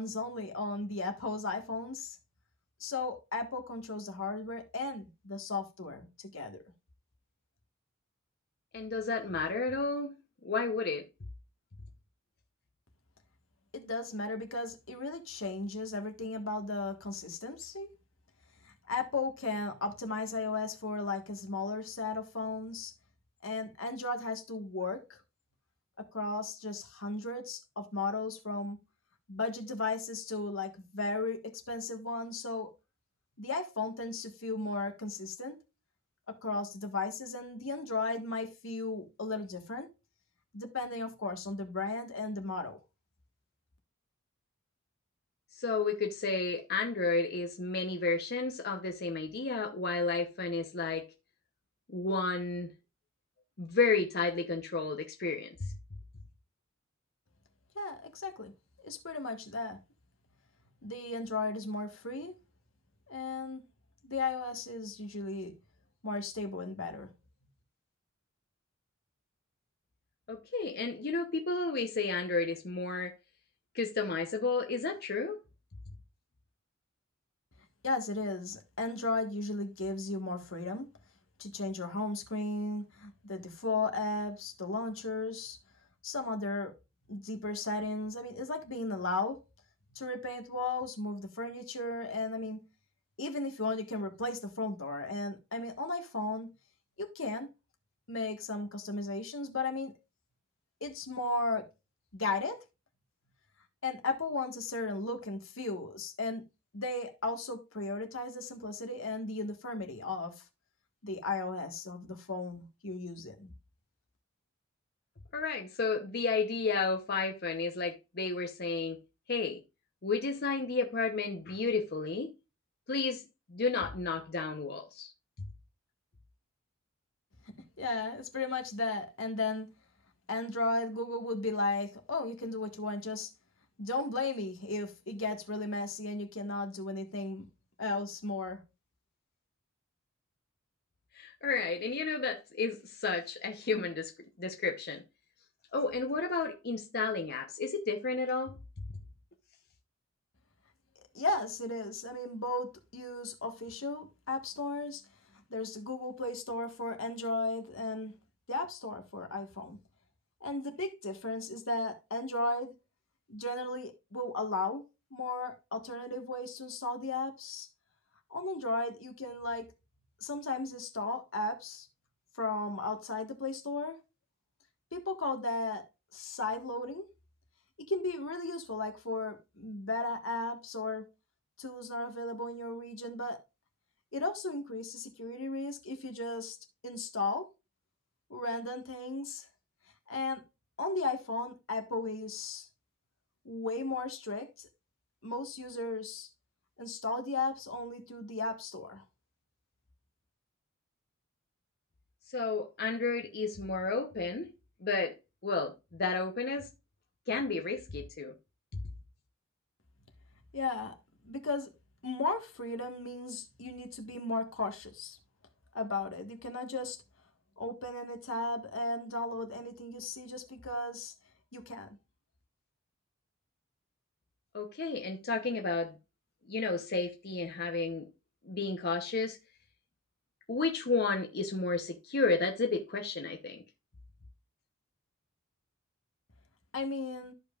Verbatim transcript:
It's only on the Apple's iPhones. So Apple controls the hardware and the software together. And does that matter at all? Why would it? It does matter because it really changes everything about the consistency. Apple can optimize iOS for like a smaller set of phones, and Android has to work across just hundreds of models from budget devices to like very expensive ones. So the iPhone tends to feel more consistent across the devices, and the Android might feel a little different, depending, of course, on the brand and the model. So we could say Android is many versions of the same idea, while iPhone is like one very tightly controlled experience. Yeah, exactly. It's pretty much that. The Android is more free, and the iOS is usually more stable and better. Okay, and you know, people always say Android is more customizable. Is that true? Yes, it is. Android usually gives you more freedom to change your home screen, the default apps, the launchers, some other deeper settings. I mean, it's like being allowed to repaint walls, move the furniture, and I mean, even if you want, you can replace the front door. And I mean, on iPhone, you can make some customizations, but I mean, it's more guided, and Apple wants a certain look and feels, and they also prioritize the simplicity and the uniformity of the iOS of the phone you're using. All right, so the idea of iPhone is like they were saying, hey, we designed the apartment beautifully. Please do not knock down walls. Yeah, it's pretty much that. And then Android, Google would be like, oh, you can do what you want, just don't blame me if it gets really messy and you cannot do anything else more. All right, and you know that is such a human descri- description. Oh, and what about installing apps? Is it different at all? Yes, it is. I mean, both use official app stores. There's the Google Play Store for Android and the App Store for iPhone. And the big difference is that Android generally will allow more alternative ways to install the apps. On Android, you can like sometimes install apps from outside the Play Store. People call that side loading. It can be really useful like for beta apps or tools not available in your region, but it also increases security risk if you just install random things. And on the iPhone, Apple is way more strict. Most users install the apps only through the App Store. So Android is more open, but well, that openness can be risky too. Yeah, because more freedom means you need to be more cautious about it. You cannot just open any tab and download anything you see just because you can. Okay, and talking about, you know, safety and having being cautious, which one is more secure? That's a big question, I think. I mean,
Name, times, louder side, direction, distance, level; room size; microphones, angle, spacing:
voice 1, 0.0-2.2 2.8-6.6 13.7-17.9 18.6-22.9 23.4-25.2 26.0-28.8 29.3-32.7 33.4-35.6 36.3-39.9 40.5-42.8 57.7-58.5 58.8-59.8 60.8-62.4 63.1-63.6 64.0-65.5 66.0-67.1 77.8-80.9 81.4-85.6 86.0-86.7 87.1-89.4 89.9-92.6 93.2-96.5 97.0-97.5 98.1-99.9 100.8-101.7 102.1-102.6 103.8-106.4 106.7-110.4 111.0-113.5 127.8-129.7 130.3-133.3 133.8-137.5 137.8-138.6 151.1-155.0 155.5-158.1 158.5-159.8 160.4-162.7 163.3-164.8 165.1-167.7 168.3-169.6 170.2-171.9 172.4-174.0 174.9-175.8 176.1-177.1 177.9-181.0 181.6-183.4 184.1-186.6 186.8-187.5 188.3-189.5 190.1-190.4 190.8-192.7 193.4-194.7 195.2-196.3 196.8-199.0 210.5-210.9 211.2-211.7 212.0-215.2 215.7-217.0 217.6-221.1 221.5-221.9 236.7-237.3, left 3 dB, 80° left, 1.6 m, -35 dB
voice 2, 8.7-10.1 10.4-11.0 45.5-51.0 51.9-52.7 53.6-55.7 70.3-73.1 73.7-75.4 115.3-119.0 119.3-119.6 120.0-122.3 122.9-123.2 123.5-125.1 141.1-144.1 144.4-145.0 145.7-148.6 148.9-149.0 202.3-204.5 204.8-205.1 205.4-206.7 207.3-208.3 224.5-226.0 226.5-228.0 228.5-229.4 230.5-233.6, left 4 dB, 50° left, 0.9 m, -32 dB
13.5 x 5.2 x 2.4 m
head